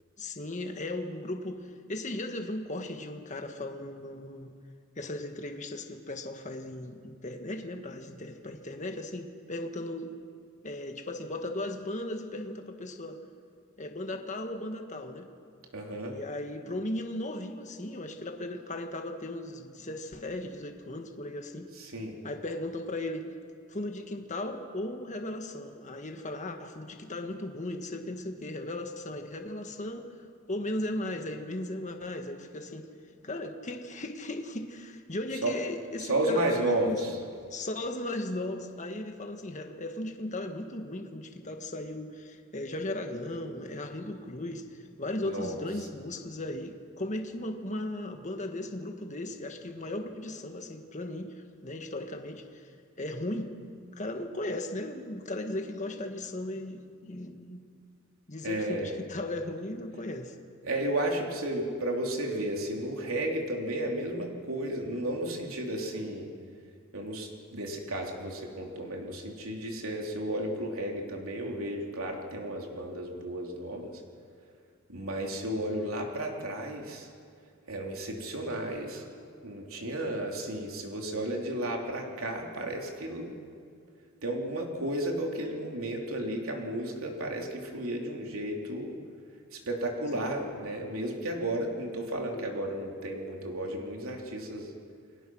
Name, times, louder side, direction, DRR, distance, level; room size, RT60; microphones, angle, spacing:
voice 1, 0.2-4.5 5.0-10.2 10.6-13.2 13.8-15.3 16.0-21.9 22.2-23.3 23.7-30.1 30.5-32.9 33.2-37.0 37.5-57.7 58.3-60.3 90.1-90.3, left 1 dB, 35° left, 4 dB, 1.5 m, -37 dB
voice 2, 15.7-16.2 21.8-22.2 35.4-35.5 36.0-37.2 45.2-45.6 58.4-59.0 60.6-66.3 66.9-74.0 74.9-77.1 77.7-79.0 79.4-83.3 84.2-88.9 89.5-94.7, right 1 dB, 80° right, 1 dB, 3.3 m, -33 dB
29.0 x 22.0 x 6.3 m, 2.2 s
head